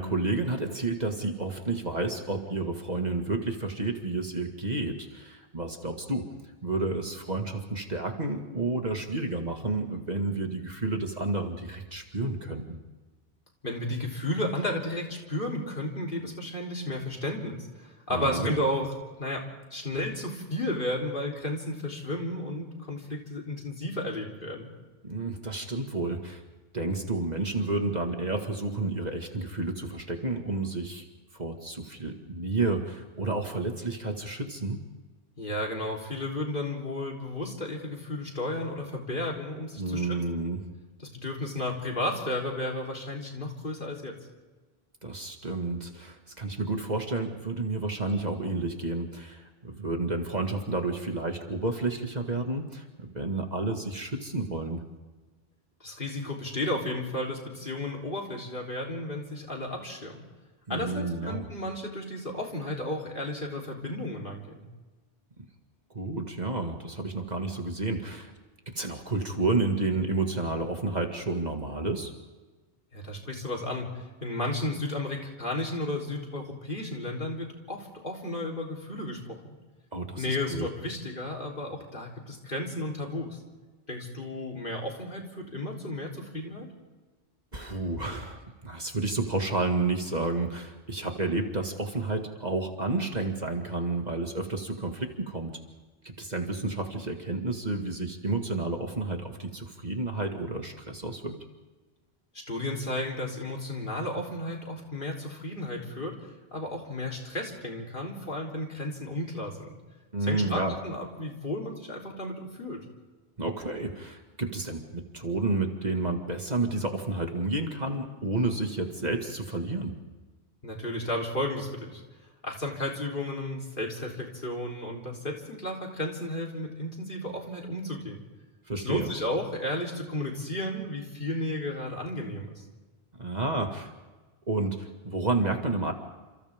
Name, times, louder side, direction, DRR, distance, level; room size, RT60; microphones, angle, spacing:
voice 1, 0.0-6.2 6.6-12.8 18.1-18.5 25.0-26.4 26.7-31.1 31.3-34.8 39.8-40.6 45.0-54.8 60.7-61.4 65.9-68.3 68.7-72.1 79.9-80.7 87.5-95.5 96.0-101.4 110.1-110.8 113.4-119.9 128.7-129.1 133.2-133.9 134.5-135.9, right 2 dB, 40° right, 4 dB, 2.1 m, -30 dB
voice 2, 13.6-18.9 19.2-19.4 19.7-24.7 35.4-40.0 41.2-44.2 55.8-60.2 60.7-64.6 72.9-79.6 80.2-83.4 83.9-86.7 102.5-109.6 110.2-112.8 120.6-122.0 122.4-128.2 128.7-132.5, left 1 dB, 55° left, -1 dB, 3.8 m, -33 dB
30.0 x 28.0 x 3.7 m, 1.3 s
omnidirectional pair, 1.1 m